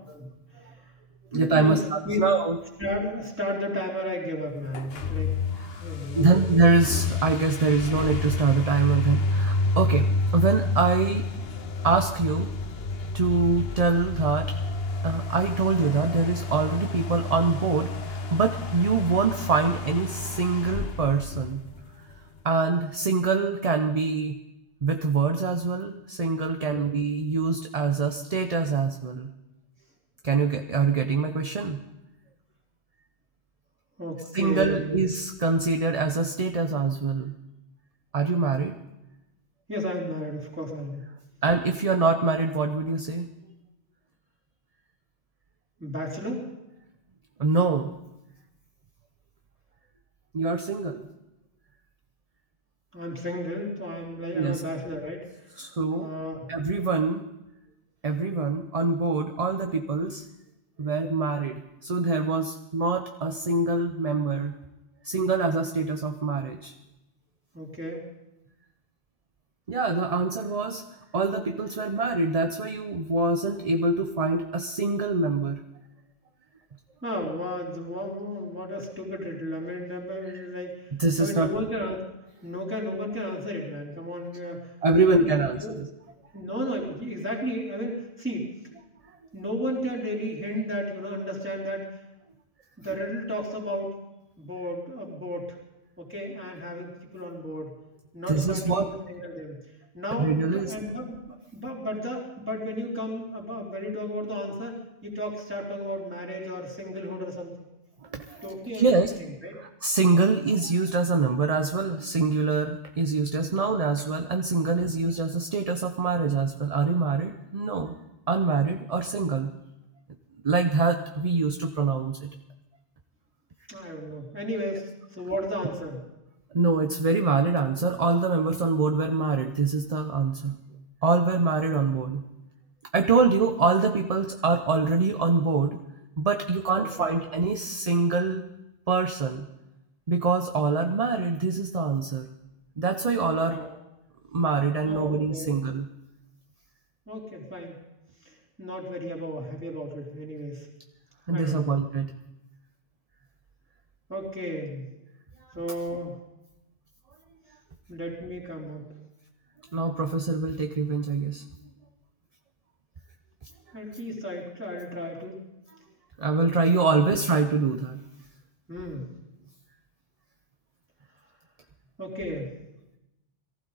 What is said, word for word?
The timer starts You now. start start the timer. I give up, man. Like, Then uh, there is, I guess there is no need to start the timer then. Okay, when I ask you to tell that, uh, I told you that there is already people on board, but you won't find any single person. And single can be with words as well, single can be used as a status as well. Can you get, are you getting my question? Single okay. is considered as a status as well. Are you married? Yes, I'm married. Of course, I'm And if you're not married, what would you say? bachelor. No, you are single. I'm single, so I'm like I'm a Yes. bachelor, right? So Uh, everyone, everyone on board, all the peoples were married. So there was not a single member, single as a status of marriage. okay. Yeah, the answer was all the peoples were married. That's why you wasn't able to find a single member. No, what, what, what a stupid riddle. I mean, number like, This I is mean, no not one can, an- no can, no one can answer it, man. Come on, uh, everyone can you, answer this. no, no, exactly. I mean, see, no one can really hint that you know understand that the riddle talks about boat, a boat, okay, and having people on board, not This is about using a what single name. Now, riddle the, is. and the, but, but the but when you come about when you talk about the answer, you talk start talking about marriage or singlehood or something. Totally a Yes, different thing, right? single is used as a number as well, singular is used as noun as well, and single is used as a status of marriage as well. Are you married? No. Unmarried or single? Like that, we used to pronounce it. I don't know. Anyways, so what's the answer? No, it's very valid answer. All the members on board were married. This is the answer. All were married on board. I told you all the peoples are already on board, but you can't find Okay. any single person because all are married. This is the answer. That's why all are Oh, married and oh, nobody is okay. single. Okay, fine. Not very about happy about it. Anyways, I don't know. Disappointed. Okay, so let me come up. Now professor will take revenge, I guess. At least I, I'll try to. I will try. You always try to do that. Hmm. Okay.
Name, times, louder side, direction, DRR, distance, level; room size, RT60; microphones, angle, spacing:
voice 1, 0.5-0.9 1.3-2.2 2.8-5.4 5.8-6.5 26.7-26.9 34.0-35.0 39.7-41.1 45.8-46.5 52.9-55.3 56.0-56.4 67.5-68.0 77.0-80.9 81.2-82.0 82.4-85.7 86.3-88.5 89.3-91.8 92.8-93.9 94.4-95.6 96.0-97.7 98.1-99.6 99.9-107.7 108.4-109.5 113.5-113.6 114.8-114.9 123.7-126.0 136.8-137.2 143.4-143.7 144.8-145.5 147.1-147.8 148.2-150.7 151.3-151.7 154.1-154.9 155.5-156.2 157.9-158.9 163.7-165.4 166.9-167.0 168.7-169.1 172.0-172.5, equal, 10° right, -4 dB, 3.7 m, -33 dB
voice 2, 1.3-2.6 6.1-10.1 10.3-11.2 11.8-12.5 13.1-14.5 15.0-21.6 22.4-24.4 24.8-29.3 30.2-31.8 34.3-37.3 38.1-38.8 41.4-43.3 47.4-47.9 50.3-51.1 54.3-54.6 55.6-56.1 56.5-57.2 58.0-60.2 60.8-64.5 65.0-66.7 69.7-70.8 71.1-75.6 80.3-80.4 81.0-81.5 84.8-85.9 98.3-98.9 100.2-100.7 108.0-109.1 109.6-118.0 118.3-119.5 120.4-122.3 126.5-130.6 131.0-132.2 132.9-135.8 136.2-138.4 138.9-139.5 140.1-142.3 142.8-143.6 144.3-145.9 151.3-152.1 159.7-161.4 166.2-168.0, right 4 dB, 35° right, 6 dB, 0.7 m, -24 dB
sound 1, 4.7-22.2, left 3 dB, 60° left, 1.1 m, -30 dB
22.5 x 15.0 x 4.1 m, 0.94 s
omnidirectional pair, 1.2 m